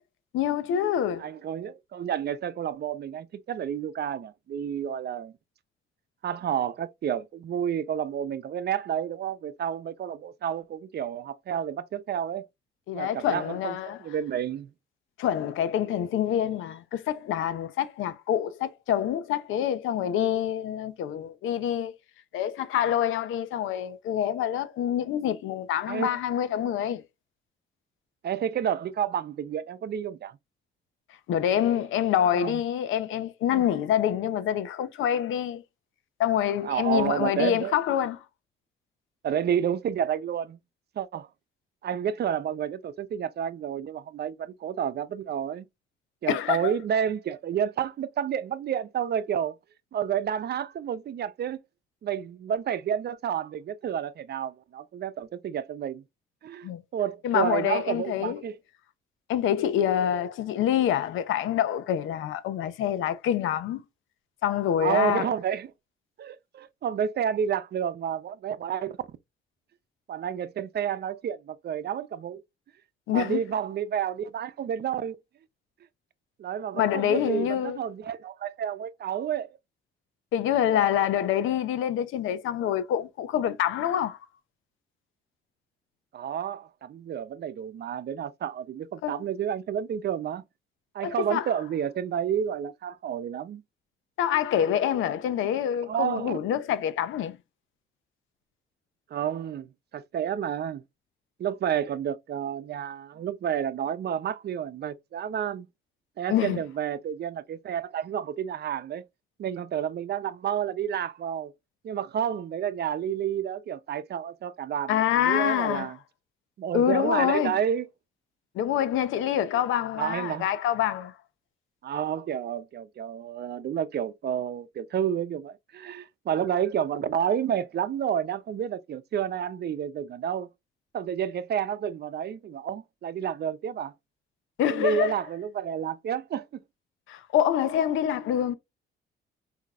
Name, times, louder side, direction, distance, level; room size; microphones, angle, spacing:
voice 1, 0.3-1.3 12.9-14.0 15.2-21.9 22.3-27.0 31.3-35.6 36.2-38.2 46.3-46.7 56.6-56.8 57.2-58.4 59.3-63.8 64.4-65.3 73.1-73.4 76.7-77.8 80.3-84.2 89.0-89.2 91.0-91.5 94.2-97.4 106.3-106.6 114.9-115.9 116.7-117.6 118.5-121.1 134.6-135.1 137.1-138.5, left 10 dB, 85° left, 0.7 m, -26 dB
voice 2, 1.2-5.3 6.2-12.5 12.9-14.7 25.9-26.2 28.2-30.4 32.3-32.6 33.5-33.7 36.6-37.7 39.2-40.6 41.0-41.3 41.8-45.7 46.2-49.6 49.9-51.6 52.0-56.0 56.4-58.6 64.8-65.7 66.2-69.2 70.1-72.4 73.1-75.2 76.4-79.5 86.1-90.4 90.9-93.6 95.9-96.4 99.1-100.8 101.4-105.7 106.2-109.1 109.4-111.5 111.8-116.0 116.6-117.9 120.0-120.4 121.8-130.5 130.9-133.9 134.7-136.4, right 9 dB, 55° right, 0.6 m, -30 dB
5.8 x 2.9 x 2.4 m
cardioid pair, 90°, 20 cm